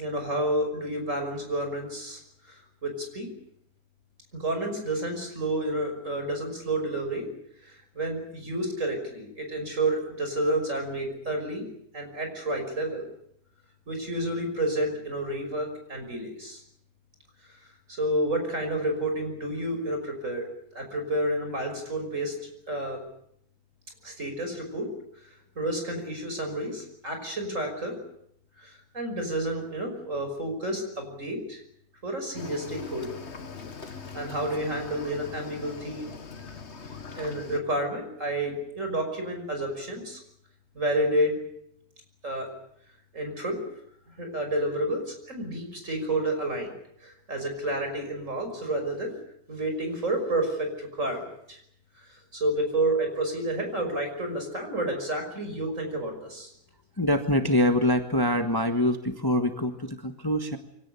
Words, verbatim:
You know, how do you balance governance with speed? Governance doesn't slow, you know, uh, doesn't slow delivery. When used correctly, it ensures decisions are made early and at right level, which usually present, you know, rework and delays. So, what kind of reporting do you, you know, prepare? I prepare in a milestone-based uh, status report, risk and issue summaries, action tracker, and decision, you know, uh, focused update for a senior stakeholder. And how do you handle, you know, ambiguity and requirement? I, you know, document assumptions, validate uh, interim uh, deliverables, and deep stakeholder aligned as a clarity involves rather than waiting for a perfect requirement. So before I proceed ahead, I would like to understand what exactly you think about this. Definitely, I would like to add my views before we go to the conclusion.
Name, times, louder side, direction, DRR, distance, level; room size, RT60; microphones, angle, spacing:
voice 1, 0.0-2.2 2.4-3.3 4.3-7.3 7.6-11.6 11.9-13.0 13.9-16.6 17.9-20.5 20.7-22.4 22.7-23.0 24.0-24.9 25.2-28.0 28.6-31.6 32.0-33.1 33.8-36.1 36.8-40.2 40.7-41.4 42.2-42.5 43.1-43.6 44.2-46.7 47.0-49.1 49.5-51.6 52.1-56.5, right 1 dB, 55° right, 4 dB, 6.3 m, -30 dB
Cricket / Waves surf, 32.3-37.6, left 5 dB, 50° left, 1.8 m, -41 dB
voice 2, 57.0-60.6, left 1 dB, 15° left, 6 dB, 1.5 m, -24 dB
24.5 x 17.5 x 9.9 m, 0.73 s
omnidirectional pair, 1.6 m